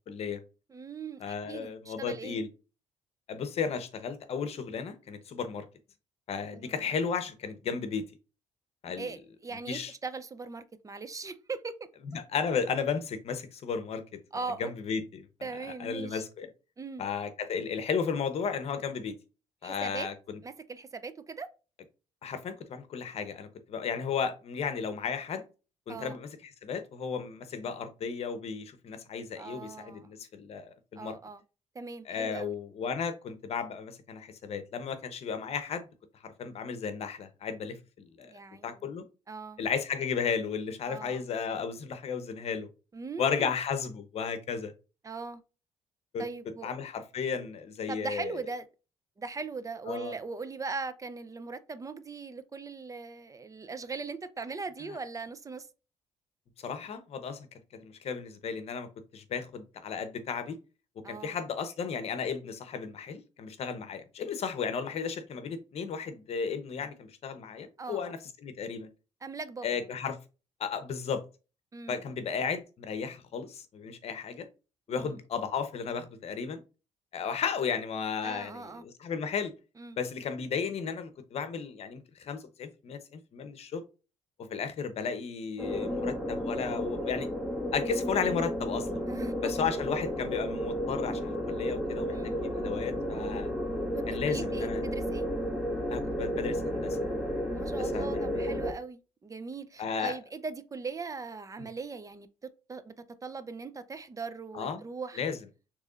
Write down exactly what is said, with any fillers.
كلية. إمم، احكِ لي آآ، الموضوع بتشتغل إيه؟ تقيل. آآ، بُصّي أنا اشتغلت أول شغلانة كانت سوبر ماركت، فدي كانت إمم. حلوة عشان كانت جنب بيتي، آآ، فال ما يعني إيه فيش بتشتغل سوبر ماركت معلش؟ أنا ب أنا بامسك ماسك سوبر ماركت آه، جنب أوك بيتي، تمام فأنا اللي ماشي. ماسكه يعني. إمم. فكانت ال الحلو في الموضوع إن هو جنب بيتي، حسابات، فكنت ماسك الحسابات وكده؟ أ حرفيًا كنت باعمل كل حاجة، أنا كنت ب يعني هو يعني لو معايا حد كنت أنا آه. بابقى ماسك حسابات، وهو ماسك بقى أرضية وبيشوف الناس عايزة إيه، وبيساعد آه. الناس في ال في آه، الماركت. آه، تمام حلو آآ، أوي. وأنا كنت بابقى ماسك أنا حسابات، لمّا ما كانش بيبقى معايا حد كنت حرفيا بابقى عامل زي النحلة، قاعد بالِف في ال يا في البتاع عيني، كله، آه. اللي عايز حاجة أجيبها له، واللي مش عارف آه. عايز أوزن له حاجة أوزنها له، وأرجع إمم. أحاسبه وهكذا. آه، كنت طيب كنت و عامل حرفيًا طب زي ده حلو ده، ده حلو ده، وال آه. وقُل لي بقى كان المرتب مُجدي لكل ال الأشغال اللي أنت بتعملها دي أنا والّا نُص، نُص؟ بصراحة هو ده أصلًا كانت كانت المشكلة بالنسبة لي، إن أنا ما كنتش باخد على قد تعبي، وكان في آه. حد أصلًا يعني أنا ابن صاحب المحل كان بيشتغل معايا، مش ابن صاحبه يعني هو المحل ده شركة ما بين اتنين، واحد ابنه يعني كان بيشتغل معايا، هو آه. نفس سني تقريبًا. أملاك آآ، بابا. كان حرف أ أ بالضبط، إمم. فكان بيبقى قاعد مريّحها خالص، ما بيعملش أي حاجة، وبياخد إمم. أضعاف اللي أنا باخده تقريبًا، آآ، وحقه يعني آه، ما آه، آه. يعني صاحب المحل، إمم. بس اللي كان بيضايقني إن أنا اللي كنت باعمل يعني يمكن خمسة وتسعين في المِيّة تسعين في المِيّة من الشغل، وفي الآخر بالاقي مرتب ولا ويعني أتكسف أقول عليه مرتب أصلًا، بس هو عشان الواحد كان بيبقى مضطر عشان الكلية وكده، ومحتاج إمم. يجيب أدوات، كنت فكان في كلية لازم إن إيه، أنا بتدرس إيه؟ أنا كنت ب بادرس هندسة، ما شاء هندسة الله، طب مدنية. حلو أوي، جميل. طيب آآ إيه ده، دي كلية إمم. عملية يعني بتت بتتطلب إن أنت تحضر آه، وتروح لازم.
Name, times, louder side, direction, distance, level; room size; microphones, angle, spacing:
voice 1, 0.1-0.4 1.2-2.5 3.3-5.6 6.3-8.1 8.8-9.1 9.7-9.9 12.1-14.0 14.6-15.3 15.6-16.5 17.0-19.2 19.6-20.4 22.2-25.4 25.9-31.2 32.0-35.9 36.2-39.0 39.6-42.7 43.2-44.7 46.1-46.2 46.6-48.4 49.9-50.2 56.6-57.5 57.8-60.6 61.1-68.9 69.6-70.2 70.6-71.2 71.9-74.5 74.9-76.6 77.1-79.5 80.0-83.8 84.5-87.3 87.7-89.0 89.4-93.5 94.1-94.9 95.9-97.0 97.7-98.5 99.8-100.1 101.6-101.7 104.5-104.8 105.2-105.4, left 6 dB, 55° left, 0.8 m, -34 dB
voice 2, 0.7-2.4 6.5-6.7 9.0-11.9 14.3-14.7 15.4-16.2 16.8-17.0 19.6-20.1 20.4-21.5 25.9-26.2 29.4-30.1 31.0-31.4 31.7-32.5 38.2-38.8 39.3-39.6 40.9-41.2 42.9-43.5 45.0-45.4 46.2-46.7 47.9-48.7 49.2-55.7 61.0-61.4 67.8-68.1 69.2-69.9 71.7-72.0 74.9-75.1 78.2-78.8 79.8-80.0 89.1-89.7 92.1-92.4 94.0-95.3 97.5-102.9 103.2-105.2, right 4 dB, 25° right, 0.6 m, -40 dB
sound 1, 85.6-98.7, equal, 5° right, 1.5 m, -32 dB
6.4 x 3.1 x 2.5 m
supercardioid pair, 80°, 12 cm